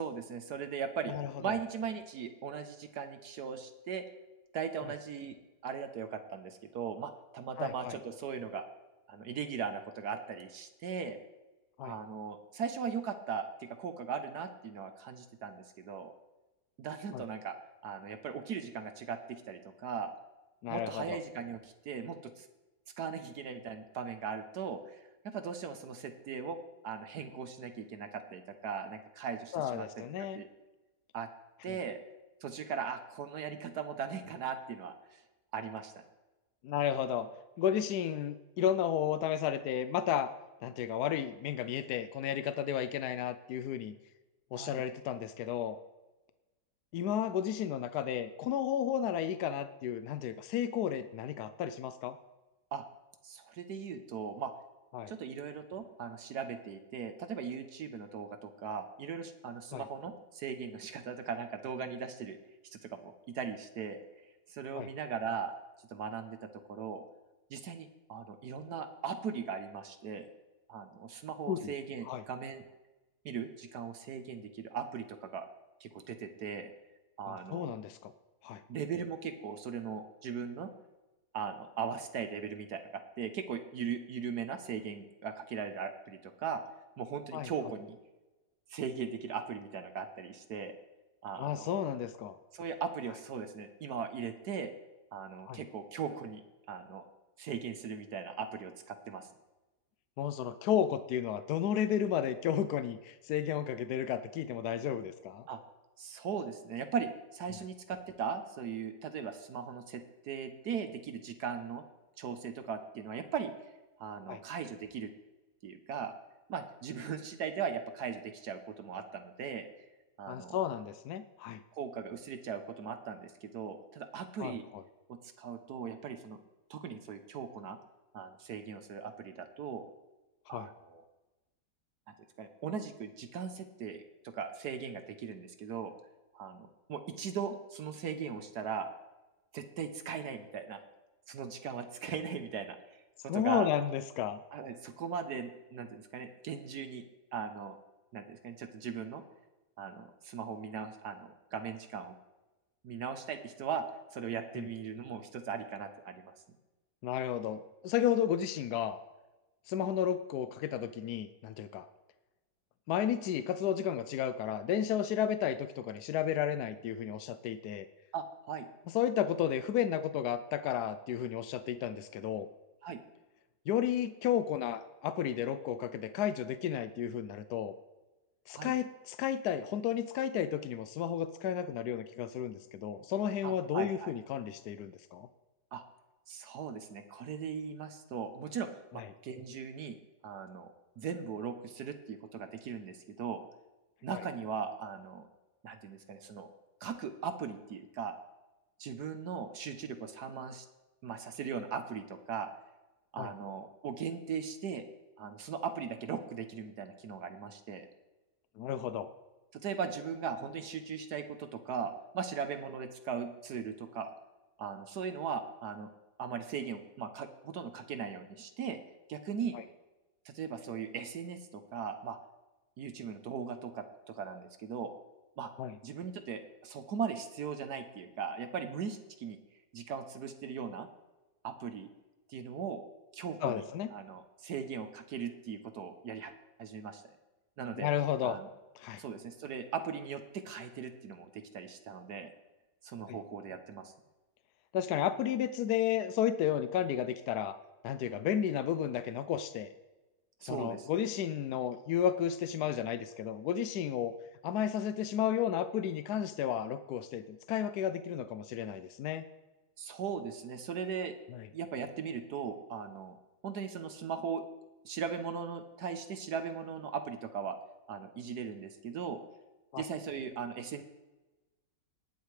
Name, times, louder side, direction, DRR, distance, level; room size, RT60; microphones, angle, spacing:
voice 1, 0.0-4.0 4.5-5.4 5.6-8.6 9.1-11.2 11.8-16.1 16.8-17.5 17.8-20.1 20.7-22.5 23.0-26.6 26.8-30.1 30.3-30.5 31.1-31.3 31.6-32.0 32.4-35.2 35.5-35.9 44.5-44.8 52.7-52.8 53.2-54.5 55.1-62.4 62.6-64.0 64.5-65.5 65.9-67.0 67.5-70.3 70.7-72.6 73.2-75.5 75.8-76.7 77.2-77.7 78.7-80.7 81.3-82.8 83.2-86.6 87.0-88.0 88.7-90.7 91.2-91.8 92.5-94.7 95.1-96.4 96.7-97.0 97.4-99.3 105.5-105.6 106.0-111.8 112.2-113.5 114.0-115.1 115.6-116.2 116.5-119.7 120.2-120.6 121.7-124.6 125.1-126.4 126.7-127.8 128.1-129.9 130.5-131.0 132.4-135.9 136.3-138.9 139.5-140.8 141.3-143.7 144.5-147.1 147.3-147.8 148.1-149.2 149.8-152.1 152.8-153.9 154.1-156.3 168.1-168.7 172.8-173.0 178.5-178.7 183.4-184.1 185.7-185.8 186.3-190.0 190.2-193.4 194.0-195.3 195.6-196.5 196.8-198.1 198.8-200.7 201.0-202.5 203.1-204.9 205.2-207.9 209.5-214.1 214.6-215.9 216.2-218.8 219.1-219.6 220.2-222.2 222.8-224.9 225.4-225.5 225.8-229.4 229.7-230.9 231.4-231.9 232.3-232.8 233.1-233.6 233.9-236.3 236.6-237.0 237.6-237.9 238.2-238.5 239.0-242.3 242.8-243.9 250.4-250.9 259.8-261.1 261.5-263.2 263.4-264.4 264.8-267.6 267.9-269.2 269.8-270.8, right 7 dB, 70° right, 8 dB, 1.3 m, -39 dB
voice 2, 1.1-1.5 7.6-8.0 11.8-12.0 17.1-17.2 20.6-21.2 29.5-30.4 31.7-31.8 36.6-37.3 37.6-40.3 40.6-43.9 44.5-45.8 46.9-52.2 54.9-55.1 59.7-59.8 64.7-64.9 71.5-71.7 72.0-72.2 77.3-78.1 78.4-78.6 87.3-87.5 91.4-92.4 95.5-95.6 100.2-105.5 114.3-114.4 120.3-121.6 124.4-124.8 130.5-130.7 143.3-144.4 154.6-154.7 157.0-159.0 159.7-161.9 162.9-167.9 168.9-172.5 173.7-177.7 178.5-185.3 189.0-189.1 194.1-194.2 203.2-203.3 208.6-209.1 219.5-219.6 225.6-225.7 233.4-233.9 237.8-238.4 238.8-239.0 243.1-243.2 244.7-247.6 247.8-249.7 250.4-254.1 254.4-259.2 261.3-261.5 269.7-269.8, left 10 dB, 75° left, 12 dB, 1.1 m, -33 dB
19.0 x 8.1 x 3.2 m, 1.1 s
omnidirectional pair, 1.8 m